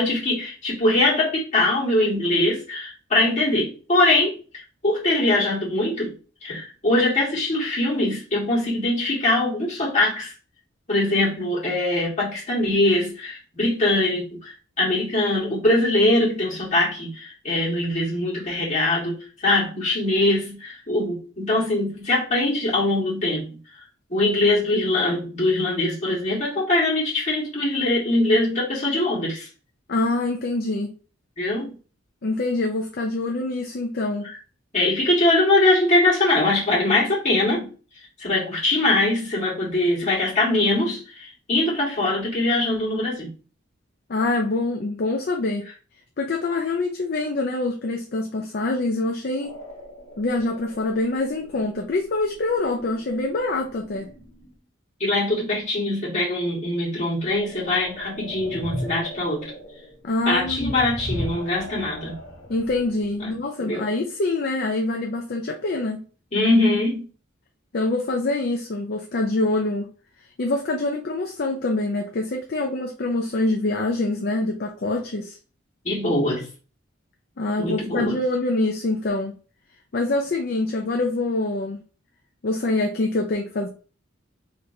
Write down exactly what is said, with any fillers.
Eu tive que, tipo, readaptar o meu inglês para entender. Porém, por ter viajado muito, hoje até assistindo filmes, eu consigo identificar alguns sotaques. Por exemplo, é, paquistanês, britânico, americano, o brasileiro que tem um sotaque é, no inglês muito carregado, sabe? O chinês. O... Então, assim, se aprende ao longo do tempo. O inglês do, irland... do irlandês, por exemplo, é completamente diferente do inglês da pessoa de Londres. Ah, entendi. Entendeu? Entendi, eu vou ficar de olho nisso, então. É, e fica de olho numa viagem internacional. Eu acho que vale mais a pena. Você vai curtir mais, você vai poder, você vai gastar menos indo para fora do que viajando no Brasil. Ah, é bom, bom saber. Porque eu tava realmente vendo, né, os preços das passagens, eu achei viajar para fora bem mais em conta. Principalmente para Europa, eu achei bem barato até. E lá é tudo pertinho, você pega um, um metrô, um trem, você vai rapidinho de uma cidade para outra. Ah, baratinho, baratinho, não gasta nada. Entendi. Nossa, entendeu? Aí sim, né? Aí vale bastante a pena. Uhum. Então eu vou fazer isso, vou ficar de olho. E vou ficar de olho em promoção também, né? Porque sempre tem algumas promoções de viagens, né? De pacotes. E boas. Ah, eu vou Muito ficar de boas. olho nisso, então. Mas é o seguinte, agora eu vou, vou sair aqui que eu tenho que fazer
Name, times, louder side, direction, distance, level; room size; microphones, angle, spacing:
voice 1, 0.0-6.2 6.4-10.3 10.9-23.6 24.1-29.5 31.4-31.7 34.7-37.7 38.2-43.3 55.0-59.5 60.3-62.1 63.2-63.3 63.6-63.8 66.3-67.1 75.8-76.5 77.6-78.2, left 2 dB, 35° left, 1.9 m, -22 dB
voice 2, 29.9-31.0 32.2-34.3 44.1-45.7 46.2-49.5 50.2-54.1 60.0-60.7 62.5-66.0 67.7-69.9 70.4-75.4 77.4-79.4 79.9-81.8 82.4-83.7, left 2 dB, 50° left, 0.5 m, -25 dB
sound 1, 49.4-54.5 57.1-63.4, left 1 dB, 70° left, 1.2 m, -38 dB
3.9 x 3.3 x 2.7 m
head